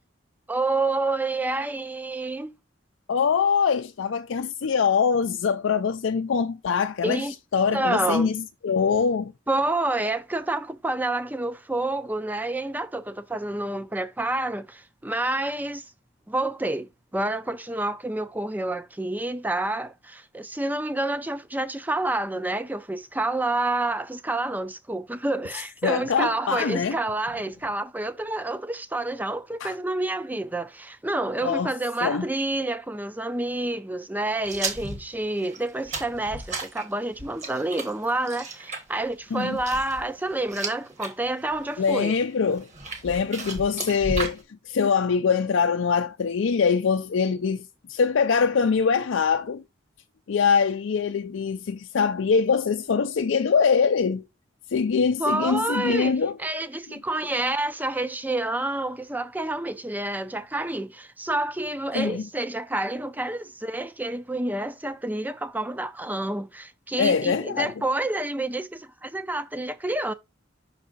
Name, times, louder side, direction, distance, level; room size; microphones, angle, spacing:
voice 1, 0.5-2.5 7.0-7.3 7.7-8.3 9.5-15.9 16.3-42.2 55.2-70.1, right 2 dB, 10° right, 0.4 m, -28 dB
voice 2, 3.1-9.3 25.8-27.0 29.6-29.7 31.4-31.7 32.0-32.3 39.3-39.6 41.8-42.7 43.0-49.6 50.3-54.2 54.7-56.3 61.9-62.3 67.0-67.7, left 6 dB, 80° left, 0.4 m, -23 dB
sound 1, 34.4-41.1 41.5-42.0 42.6-44.4, right 3 dB, 40° right, 1.4 m, -34 dB
5.9 x 4.7 x 3.9 m
head